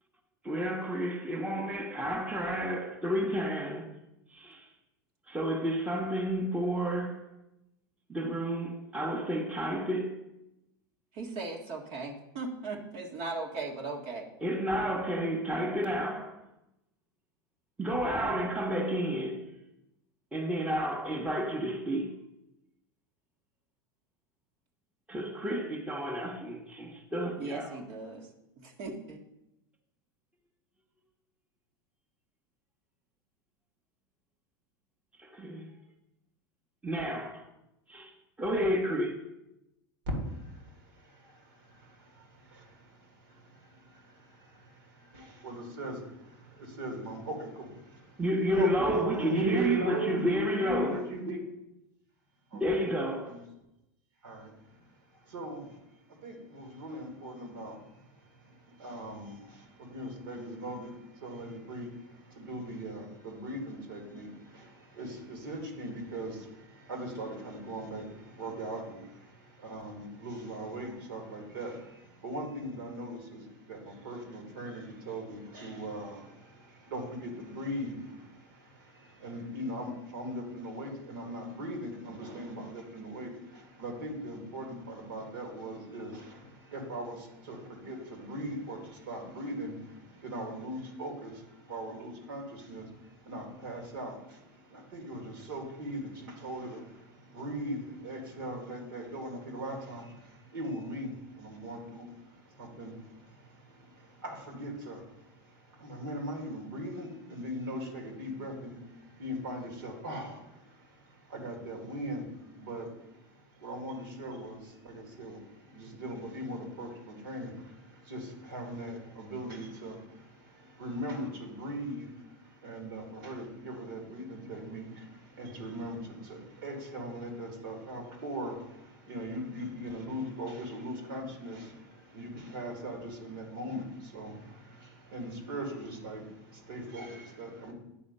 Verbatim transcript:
Well, Chris, it won't let. I've tried three times. So if it's something for the room, I would say type it. He said it's okay. It's not okay, but okay. It's not okay. Type it out. Go out and come back in, and then I'll invite you to speak. Because Chris be throwing out some, some stuff. Yes, y'all. He does. Okay. Now, go ahead, Chris. Well, it says, it says, Mom. Okay, cool. You, you're low. We can hear you, but you're very low. There you go. All right. So I think what's really important about um, what gives ladies love to tell Lady Bree to do the uh, the breathing technique. It's it's interesting because I just started kind of going back to work out and um, lose a lot of weight and stuff like that. But one thing that I noticed is that my personal trainer, he told me to uh, don't forget to breathe. And you know, I'm so I'm lifting the weights and I'm not breathing. I'm just thinking about lifting the weights. But I think the important part about that was is if I was to forget to breathe or to stop breathing, then I would lose focus or I would lose consciousness and I'd pass out. I think it was just so key that she told her to breathe and exhale and let that go. And I think a lot of times, even with me, when I'm going through something, I forget to, I'm like, man, am I even breathing? And then you know, you take a deep breath and you find yourself, oh, I got that wind. But what I wanted to share was, like I said, just dealing with even with a personal trainer, just having that ability to remember to breathe, and uh, for her to give her that breathing technique, and to remember to, to exhale and let that stuff out. Or, you know, you, you begin to lose focus or lose consciousness, and you can pass out just in that moment. So, and the spiritual, just like stay focused. That,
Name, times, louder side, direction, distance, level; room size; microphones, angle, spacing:
voice 1, 0.4-3.9 4.3-4.7 5.3-7.3 8.1-10.2 14.4-16.4 17.8-19.4 20.3-22.2 25.1-27.7 35.2-35.7 36.8-37.4 37.9-38.1 38.4-39.2 48.2-51.0 52.5-53.4, equal, 10° right, 1.2 m, -31 dB
voice 2, 11.1-14.3 16.0-16.1 27.4-28.3 28.6-29.2, right 3 dB, 55° right, 1.5 m, -38 dB
voice 3, 40.1-48.2 48.5-51.4 52.5-52.9 53.3-53.4 54.2-137.7, right 1 dB, 75° right, 2.3 m, -40 dB
10.0 x 4.2 x 5.5 m
hypercardioid pair, 95°, 12 cm